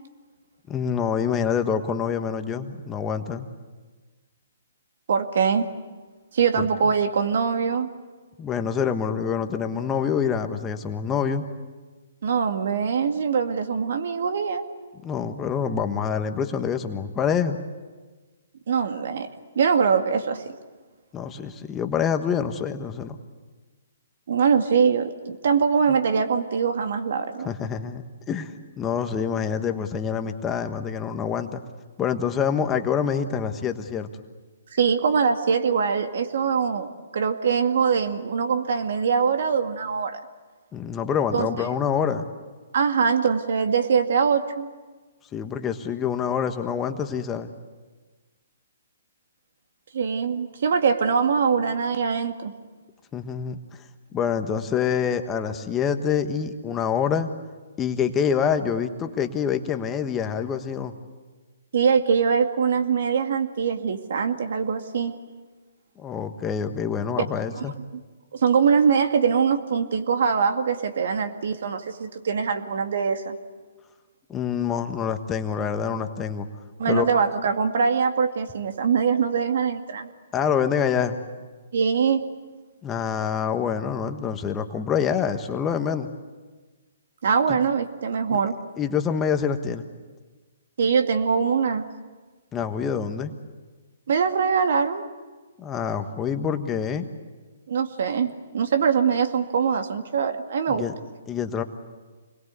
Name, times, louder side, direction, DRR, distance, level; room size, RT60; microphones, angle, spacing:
voice 1, 0.7-3.5 6.6-6.7 8.4-11.5 15.0-17.6 21.1-23.2 27.4-28.0 28.3-28.5 28.8-31.6 32.0-34.1 40.7-42.4 45.3-47.5 53.1-53.8 54.1-57.3 57.8-60.9 66.0-67.7 74.3-76.5 76.9-77.1 80.3-81.2 82.8-86.1 88.3-88.4 88.8-89.9 92.5-93.3 95.6-97.1 100.7-100.9 101.3-101.6, left 7 dB, 15° left, 7 dB, 1.3 m, -26 dB
voice 2, 5.1-5.7 6.3-7.9 12.2-14.7 18.7-19.3 19.6-20.6 24.3-27.5 34.7-40.2 41.3-41.5 42.7-44.7 49.9-52.5 61.7-65.1 67.6-67.7 67.9-68.0 68.3-73.4 76.8-80.1 81.7-82.2 87.2-88.5 90.8-91.8 94.1-95.1 97.7-100.8, right 6 dB, 65° right, 7 dB, 2.1 m, -23 dB
27.0 x 21.5 x 8.2 m, 1.3 s
hypercardioid pair, 145°, 0 cm